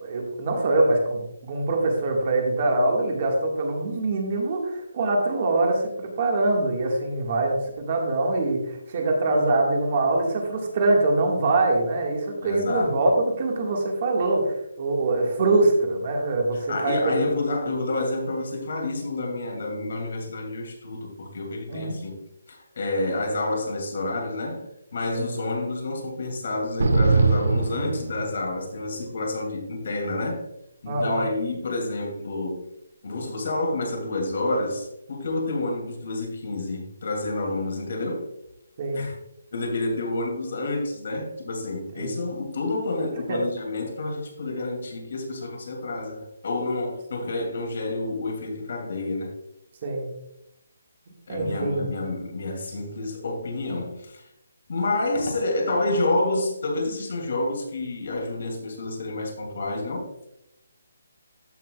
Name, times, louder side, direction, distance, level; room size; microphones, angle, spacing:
voice 1, 0.0-17.3 21.7-21.9 25.1-25.3 30.9-31.2 38.8-39.1 41.9-42.1 43.3-43.4 49.8-50.1 51.3-51.9, right 2 dB, 30° right, 1.6 m, -24 dB
voice 2, 12.4-13.0 16.5-22.1 22.5-30.5 30.8-32.6 33.0-38.3 38.9-39.2 39.5-49.3 51.3-54.2 54.7-60.1, left 2 dB, 50° left, 2.5 m, -29 dB
sound 1, 26.8-28.7, right 3 dB, 75° right, 1.1 m, -22 dB
14.5 x 5.9 x 2.3 m
hypercardioid pair, 175°, 0 cm